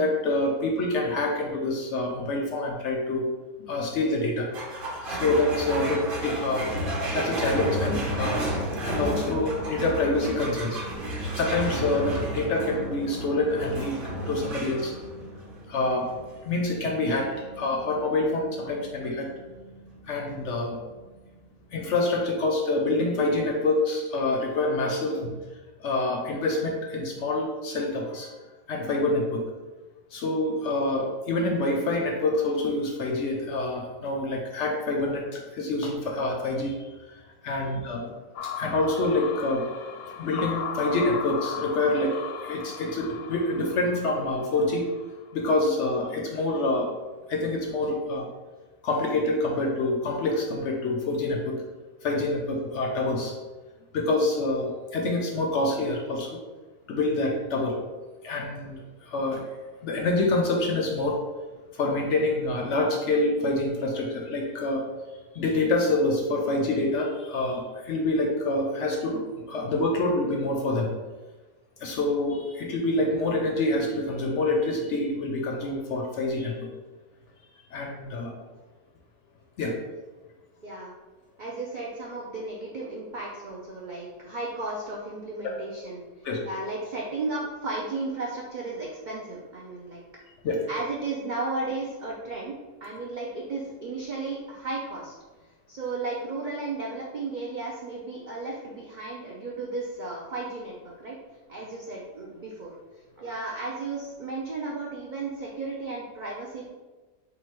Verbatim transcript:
that uh, people can hack into this uh, mobile phone and try to uh, steal the data. So that's uh, if, uh, that's a challenge, and, uh, and also data privacy concerns. Sometimes uh, the data can be stolen and leaked to somebody else. Uh, means it can be hacked. Uh, our mobile phone sometimes can be hacked, and uh, infrastructure cost. Uh, building five G networks uh, require massive uh, investment in small cell towers and fiber network. So uh, even in Wi-Fi networks also use five G. Uh, now like Hack FiberNet is using fi- uh, five G, and uh, and also like uh, building five G networks require like it's it's a bit different from uh, four G because uh, it's more. Uh, I think it's more uh, complicated compared to complex compared to four G network, five G network uh, towers, because uh, I think it's more costlier also to build that tower, and uh, the energy consumption is more for maintaining uh, large scale five G infrastructure. Like uh, the data servers for five G data, uh, it'll be like uh, has to uh, the workload will be more for them. So it will be like more energy has to be consumed, more electricity will be consumed for five G network, and uh, yeah. Yeah, as you said, some of the negative impacts also, like high cost of implementation. Yes. Uh, like setting up five G infrastructure is expensive. I mean, like Yeah. as it is nowadays a trend, I mean, like it is initially high cost. So, like rural and developing areas may be uh, left behind due to this uh, five G network, right? As you said mm, before. Yeah, as you s- mentioned about even security and privacy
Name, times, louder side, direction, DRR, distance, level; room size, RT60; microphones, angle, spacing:
voice 1, 0.0-3.3 3.6-4.5 5.0-8.4 8.8-10.8 11.4-14.0 14.3-14.9 15.7-16.1 16.4-17.3 17.5-19.3 20.0-20.8 21.7-25.4 25.8-28.3 28.7-29.4 30.1-36.9 37.1-38.1 38.4-39.6 40.2-44.8 45.3-46.9 47.3-48.3 48.8-51.6 52.0-53.3 53.9-56.4 56.9-57.8 58.2-59.5 59.8-61.2 61.7-64.8 65.3-69.2 69.5-70.9 71.8-76.5 77.7-78.3 79.6-79.7 86.2-86.4 90.4-90.6, left 2 dB, 65° left, 1 dB, 0.7 m, -26 dB
sound 1, 4.5-21.3, right 1 dB, 45° right, 0.8 m, -33 dB
sound 2, 38.4-45.5, left 7 dB, 90° left, 1.1 m, -37 dB
voice 2, 80.6-80.9 81.4-90.0 90.7-95.1 95.7-101.1 101.5-102.7 103.2-106.7, right 3 dB, 80° right, -3 dB, 0.4 m, -34 dB
3.6 x 2.7 x 4.3 m, 1.2 s
omnidirectional pair, 1.6 m